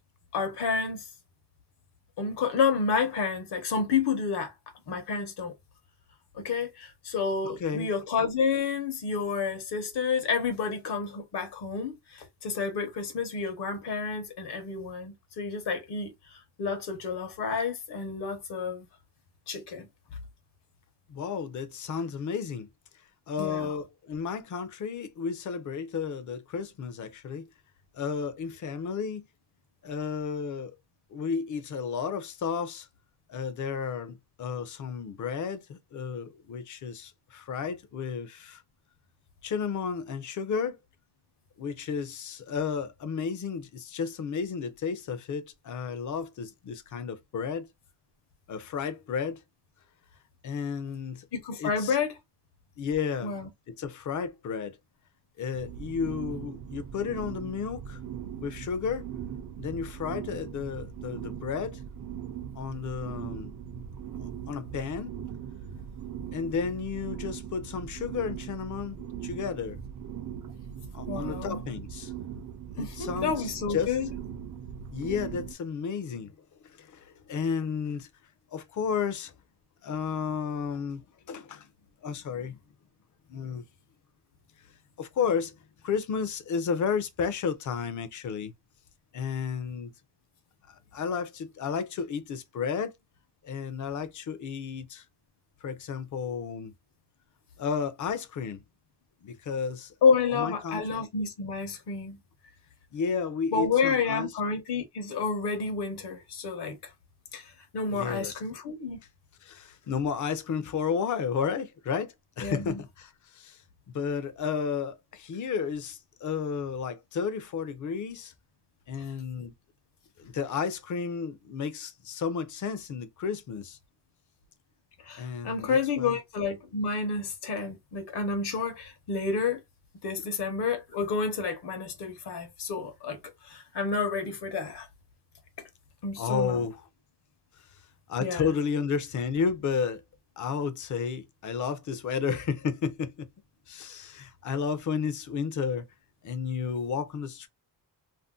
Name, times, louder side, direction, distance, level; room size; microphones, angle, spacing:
voice 1, 0.3-1.1 2.2-4.5 4.9-5.5 6.3-16.1 16.6-18.9 19.5-19.9 23.4-23.7 51.3-52.1 53.2-53.5 71.1-71.6 72.8-74.1 100.0-102.2 103.5-106.8 107.3-109.0 112.4-112.8 125.0-129.6 130.0-134.9 136.0-136.6 138.2-138.5, left 5 dB, 70° left, 0.9 m, -29 dB
voice 2, 21.1-22.7 23.3-27.5 27.9-29.3 29.8-30.7 31.1-32.9 33.3-38.6 39.4-40.8 41.6-47.7 48.5-49.4 50.4-51.3 51.6-52.0 52.8-53.3 53.7-54.8 55.4-58.0 58.4-59.1 59.6-61.8 62.6-63.5 64.2-65.1 66.3-69.8 70.9-72.1 72.7-73.9 74.9-76.3 76.6-78.1 78.5-79.3 79.8-81.7 82.0-82.6 83.3-83.6 85.0-85.5 85.8-88.5 89.1-89.9 90.7-92.9 93.4-95.0 95.6-96.7 97.6-98.6 99.2-99.9 100.3-100.9 102.9-104.3 107.9-108.3 109.4-113.6 113.9-118.3 118.9-119.5 120.2-123.8 125.2-126.2 136.2-136.8 138.1-140.0 140.4-143.3 143.7-145.9 146.2-147.5, left 6 dB, 45° left, 0.5 m, -32 dB
sound 1, 55.5-75.5, right 9 dB, 50° right, 0.5 m, -40 dB
2.6 x 2.0 x 3.6 m
wide cardioid pair, 160°, 42 cm